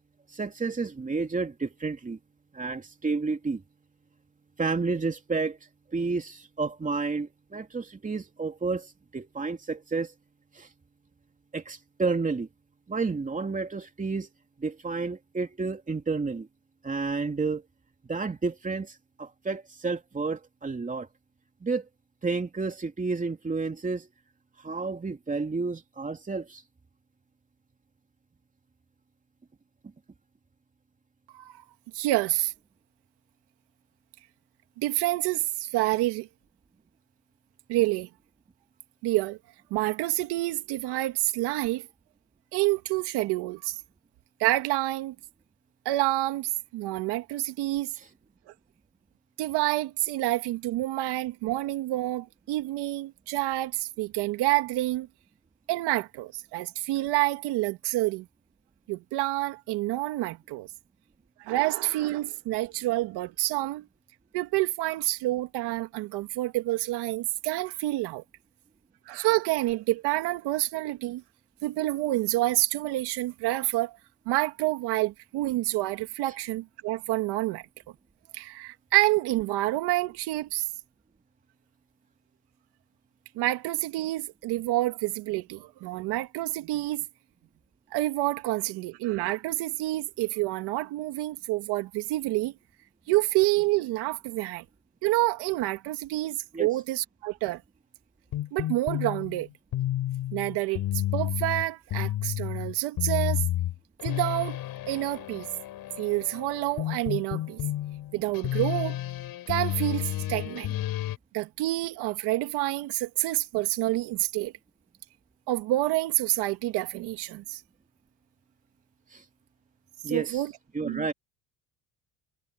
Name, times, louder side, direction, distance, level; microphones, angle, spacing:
voice 1, 0.3-2.2 2.5-3.6 4.6-5.6 5.9-10.1 10.5-10.7 11.5-12.5 12.9-14.3 14.6-16.5 16.8-17.6 18.0-21.1 21.6-21.8 22.2-24.1 24.6-26.6 96.5-96.7 119.1-119.2 120.0-120.4 120.7-121.1, right 4 dB, 20° right, 3.1 m, -30 dB
voice 2, 31.3-31.6 31.9-32.5 34.8-36.3 37.7-38.1 39.0-39.4 39.7-41.9 42.5-43.8 44.4-45.1 45.9-47.9 49.4-55.1 55.7-58.3 58.9-60.7 61.4-63.9 64.3-68.2 69.1-71.2 71.6-73.9 74.3-77.7 78.3-80.7 83.4-87.0 87.9-92.5 93.1-94.6 95.0-97.6 98.5-99.5 100.3-103.4 104.0-104.6 104.9-105.5 106.0-107.6 108.1-109.0 109.5-110.7 111.3-114.5 115.5-117.6 120.1-120.5 120.9-121.1, right 18 dB, 75° right, 2.1 m, -28 dB
sound 1, 98.3-111.2, left 13 dB, 65° left, 6.5 m, -31 dB
cardioid pair, 105°, 39 cm